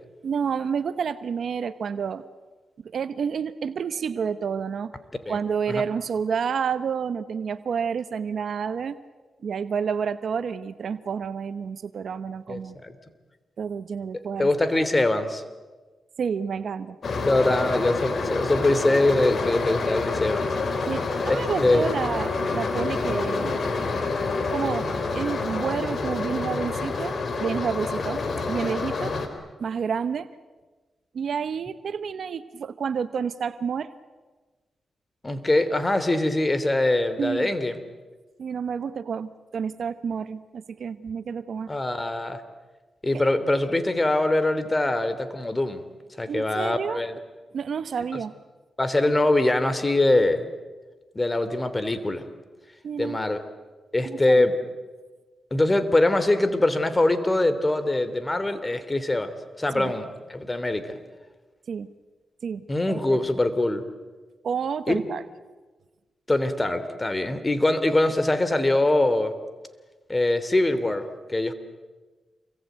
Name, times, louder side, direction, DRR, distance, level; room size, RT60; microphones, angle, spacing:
voice 1, 0.2-2.3 2.9-4.9 5.3-9.0 9.4-12.8 13.6-14.5 16.2-17.0 20.9-23.6 24.5-24.9 25.1-27.1 27.4-28.2 28.5-29.1 29.6-30.3 31.1-33.9 37.2-37.5 38.4-41.7 43.1-43.3 46.3-47.0 47.5-48.3 52.8-53.2 54.1-54.4 59.7-59.9 61.7-61.9 62.4-62.6 62.9-63.2 64.4-65.2, right 6 dB, 70° right, 12 dB, 1.0 m, -29 dB
voice 2, 12.5-12.9 14.4-15.4 17.2-20.5 21.3-21.9 29.1-29.2 35.2-37.8 41.7-42.4 43.0-45.8 46.2-47.1 48.8-50.5 51.1-52.2 53.0-53.4 53.9-54.6 55.5-59.3 59.6-60.9 62.7-63.8 64.9-65.0 66.3-69.3 70.1-71.5, left 2 dB, 25° left, 12 dB, 3.0 m, -23 dB
sound 1, 17.0-29.3, left 3 dB, 60° left, 4.0 m, -28 dB
28.0 x 22.5 x 9.3 m, 1.3 s
cardioid pair, 60°, 0 cm